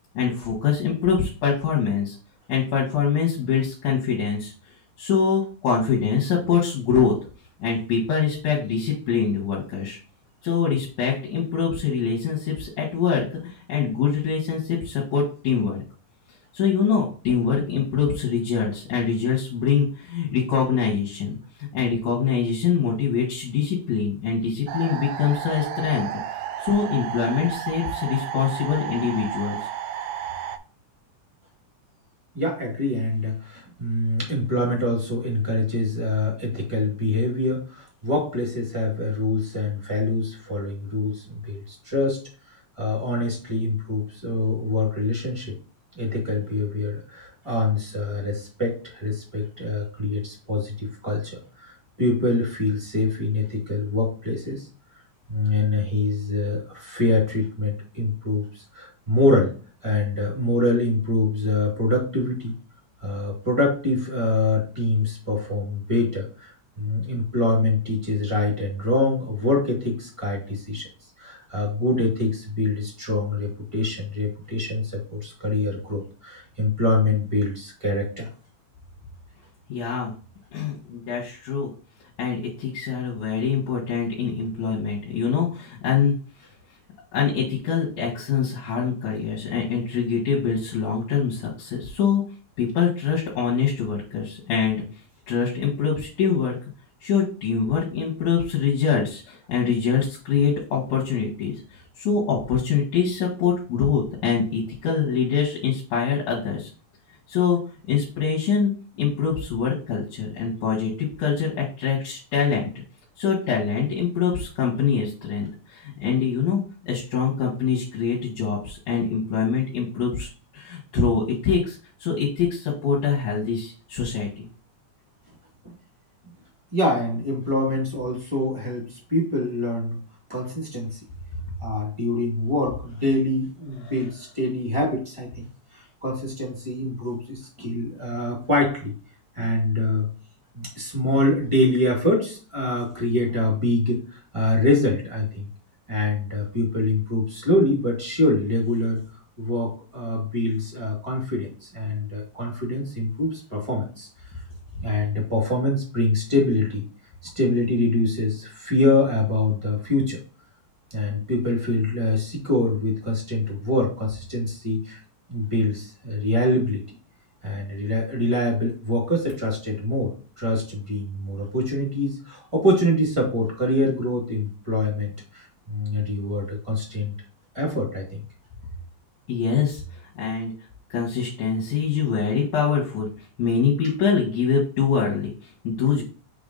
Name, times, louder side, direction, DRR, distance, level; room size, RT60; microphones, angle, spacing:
voice 1, 0.1-2.2 2.5-4.5 5.0-7.1 7.6-10.0 10.4-15.8 16.5-26.1 26.6-29.6 79.7-80.1 80.5-81.7 82.2-86.2 87.1-92.2 92.6-94.8 95.3-96.6 97.0-106.7 107.3-107.6 107.9-108.7 109.0-112.7 113.2-120.3 120.5-124.5 133.8-133.9 179.3-180.5 180.9-186.0, left 6 dB, 80° left, -4 dB, 3.0 m, -24 dB
sound 1, 24.7-30.6, right 10 dB, 80° right, 1.6 m, -32 dB
voice 2, 32.3-42.2 42.8-45.5 45.9-54.7 55.3-59.5 59.8-62.5 63.0-70.9 71.2-78.3 120.9-121.1 125.6-125.7 126.2-126.3 126.7-130.0 130.3-131.0 131.6-138.9 139.3-140.1 140.5-145.5 145.9-149.0 149.4-154.1 154.8-156.8 157.3-160.2 160.9-165.0 165.3-166.8 167.4-177.1 177.5-178.2, left 2 dB, 10° right, -2 dB, 1.7 m, -24 dB
7.0 x 3.7 x 3.9 m, 0.38 s
omnidirectional pair, 3.5 m